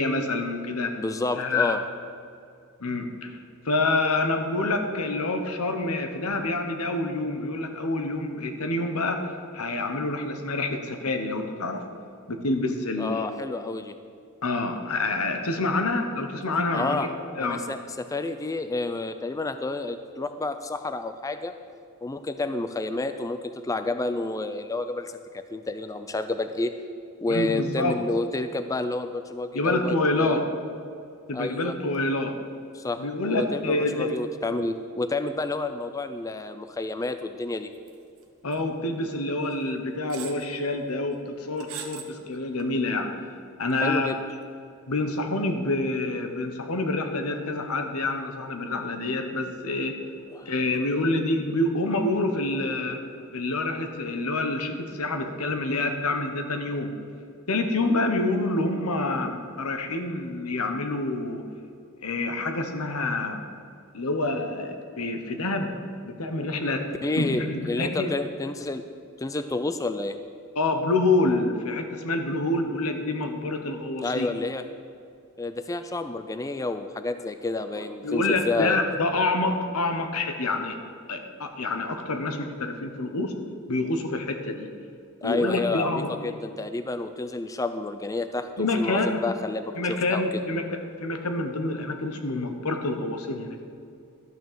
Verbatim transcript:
مثلا كده. بالظبط اه. امم فانا بقول لك اللي هو في شرم في دهب يعني ده اول يوم، بيقول لك اول يوم تاني يوم بقى هيعملوا رحله اسمها رحله سفاري لو انت تعرف، بتلبس ال اه حلوه قوي دي. اه تسمع عنها؟ لو تسمع عنها اه يعني السفاري دي آه تقريبا هتروح بقى في صحراء او حاجه، وممكن تعمل مخيمات، وممكن تطلع جبل، واللي هو جبل سانت كاترين تقريبا او مش عارف جبل ايه، وتعمل وتركب بقى اللي هو الباتش باجي جبال الطويلات، تبقى جبال الطويلات صح. بيقول لك وتعمل وتعمل بقى اللي هو الموضوع المخيمات والدنيا دي اه، وبتلبس اللي هو البتاع اللي هو الشال ده، وبتتصور صور تذكاريه جميله يعني. انا بينصحوني ب... بينصحوني بالرحله ديت، كذا حد يعني نصحني بالرحله ديت، بس إيه بيقول لي دي بي... هم بيقولوا في ال... اللي هو رحله اللي هو شركه السياحه بتتكلم اللي هي هتعمل ده تاني يوم. تالت يوم بقى بيقولوا اللي هم رايحين يعملوا إيه حاجه اسمها اللي هو في دهب بتعمل رحله ايه اللي انت تنزل تنزل تغوص ولا ايه؟ اه بلو هول، في حته اسمها البلو هول، بيقول لك دي مقبره الغواصين. ايوه اللي هي ده فيها شعاب مرجانيه وحاجات زي كده باين. بيقول لك ده ده اعمق اعمق يعني يعني اكتر ناس محترفين في الغوص بيغوصوا في الحته دي. ايوه هي عميقه جدا تقريبا، وتنزل الشعاب المرجانيه تحت، وفي مناظر بقى خلابه بتشوفها وكده. في مكان في مكان من ضمن الاماكن اسمه مقبره الغواصين هناك.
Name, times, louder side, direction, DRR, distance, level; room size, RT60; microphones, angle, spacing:
voice 1, 0.0-0.9 1.3-1.8 2.8-3.3 3.6-9.2 9.5-11.8 12.3-13.2 14.4-17.1 17.4-17.6 27.3-28.0 29.5-30.4 31.3-32.3 33.0-34.2 38.4-43.1 43.6-44.2 44.9-50.0 50.5-53.0 53.3-56.9 57.5-61.4 62.0-63.4 63.9-65.7 66.1-68.1 70.6-74.3 78.0-80.8 81.1-83.3 83.7-84.7 85.2-86.1 88.6-89.2 89.8-93.7, left 2 dB, 90° left, 6 dB, 1.2 m, -27 dB
voice 2, 1.0-1.8 13.0-13.9 16.7-17.1 17.4-21.5 22.0-26.8 27.2-30.4 31.3-31.7 32.7-33.0 33.3-37.7 43.8-44.2 50.3-50.5 67.0-68.8 69.2-70.2 74.0-74.6 75.4-78.8 85.2-89.8 90.1-90.2, left 2 dB, 15° left, 9 dB, 0.4 m, -30 dB
sound 1, 37.9-38.2 38.5-38.6 39.5-39.6 40.1-40.5 41.6-42.1 42.6-42.7, right 9 dB, 70° right, 1.0 m, -39 dB
12.5 x 6.3 x 6.9 m, 2.4 s
head